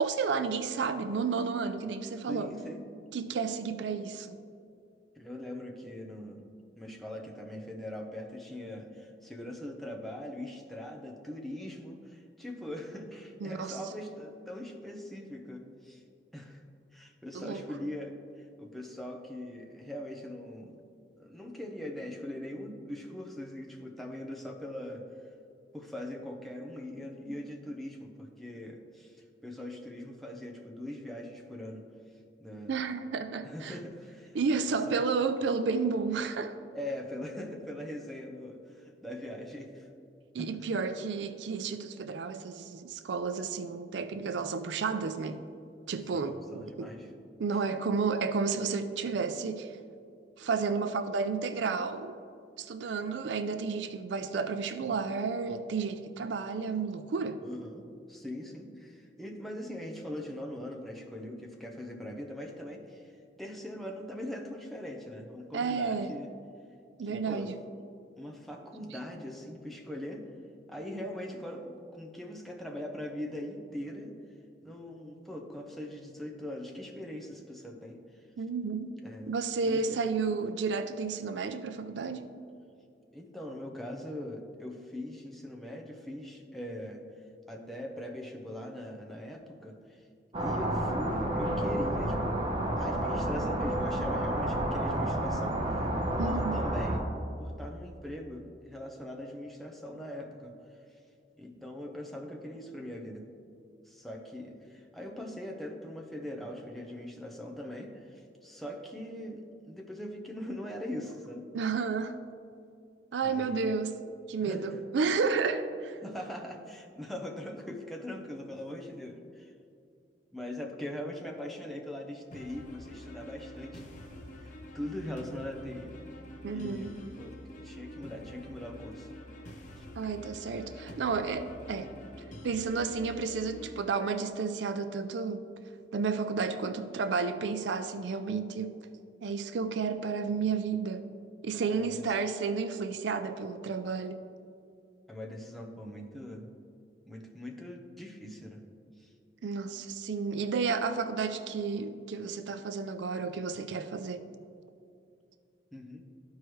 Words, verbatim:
Ou sei lá, ninguém sabe no nono ano, que nem você falou, Sim, sim. que quer seguir pra isso. Eu lembro que no, numa escola aqui também federal perto tinha segurança do trabalho, estrada, turismo. Tipo, são Nossa, aulas t- tão específicas. O pessoal louco. escolhia o pessoal que realmente não, não queria, né, escolher nenhum dos cursos e, tipo, tava indo só pela, por fazer qualquer um e ia, ia de turismo, porque o pessoal de turismo fazia, tipo, duas viagens por ano. Na... Ia só pelo, pelo bem bom. É, pela, pela resenha do, da viagem. E pior que, que Instituto Federal, essas escolas assim, técnicas, elas são puxadas, né? Tipo, São, são demais. não é como, é como se você tivesse fazendo uma faculdade integral, estudando, ainda tem gente que vai estudar para vestibular, tem gente que trabalha, loucura. Aham. Sim, sim. E- mas assim, a gente falou de nono ano para escolher o que quer fazer para a vida, mas também terceiro ano também não é tão diferente, né? Vamos combinar É, que, que pô, verdade. uma faculdade assim para escolher, aí realmente qual- com o que você quer trabalhar para a vida inteira, não, pô, com a pessoa de dezoito anos, que experiência essa pessoa tem? Uhum. É, e Você assim, saiu direto do ensino médio para a faculdade? então, no meu caso, eu fiz ensino médio, fiz é, até pré-vestibular na, na época, e eu fui, eu queria, tipo, a administração mesmo, eu achava realmente que eu queria administração, por Uhum. também, por estar num emprego relacionado à administração na época. Então, eu pensava que eu queria isso para minha vida. Só que, aí eu passei até por uma federal, tipo, de administração também, só que depois eu vi que não, não era isso, sabe? Aham. Ai, meu Aí Deus, que medo. Não, tranquilo, fica tranquilo, pelo amor de Deus. Mas é porque eu realmente me apaixonei pela área de T I, comecei a estudar bastante, tudo relacionado à T I. E, Uhum. pô, tinha que mudar, tinha que mudar o curso. Ai, tá certo. Não, é, é. Pensando assim, eu preciso, tipo, dar uma distanciada tanto da minha faculdade quanto do trabalho e pensar assim, realmente, é isso que eu quero para a minha vida. E É sem uma estar decisão, sendo influenciada pelo trabalho. é uma decisão, pô, muito, muito, muito difícil, né? Nossa, sim. E daí a, a faculdade que, que você tá fazendo agora, ou que você quer fazer? Uhum.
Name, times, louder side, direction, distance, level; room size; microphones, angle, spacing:
voice 1, 0.0-2.5 3.1-4.4 13.4-13.8 17.3-17.7 32.7-33.8 34.3-36.6 40.3-45.4 45.9-46.9 47.4-49.7 50.4-52.2 52.6-57.4 65.5-66.1 67.0-67.6 78.4-78.9 79.3-82.3 96.2-96.6 111.5-112.2 113.1-114.0 114.3-116.0 126.4-127.0 130.0-131.9 132.4-135.5 135.9-138.8 139.2-141.1 141.4-144.2 149.4-154.2, right 5 dB, 85° right, 0.4 m, -32 dB
voice 2, 2.3-2.8 5.2-6.5 6.8-16.0 16.3-16.6 16.9-20.8 21.2-25.1 25.7-31.8 32.4-32.9 33.4-35.1 36.7-39.9 40.4-40.7 46.1-47.1 57.4-63.1 63.4-66.3 67.0-67.5 68.1-70.2 70.7-74.2 74.6-78.0 79.0-79.4 79.7-80.0 83.1-87.0 87.5-90.0 90.4-92.4 92.8-97.0 97.4-100.8 101.4-103.2 103.8-111.5 113.2-113.8 114.4-114.8 116.0-119.5 120.3-123.9 124.4-125.9 126.5-127.4 127.6-129.1 129.8-129.9 141.5-142.1 142.7-143.0 145.1-146.5 147.1-148.6 149.0-149.1 155.7-156.1, left 1 dB, ahead, 0.7 m, -41 dB
sound 1, 90.3-97.0, right 1 dB, 30° right, 0.9 m, -30 dB
sound 2, 122.3-133.7, equal, 45° left, 0.8 m, -47 dB
12.5 x 4.6 x 3.1 m
head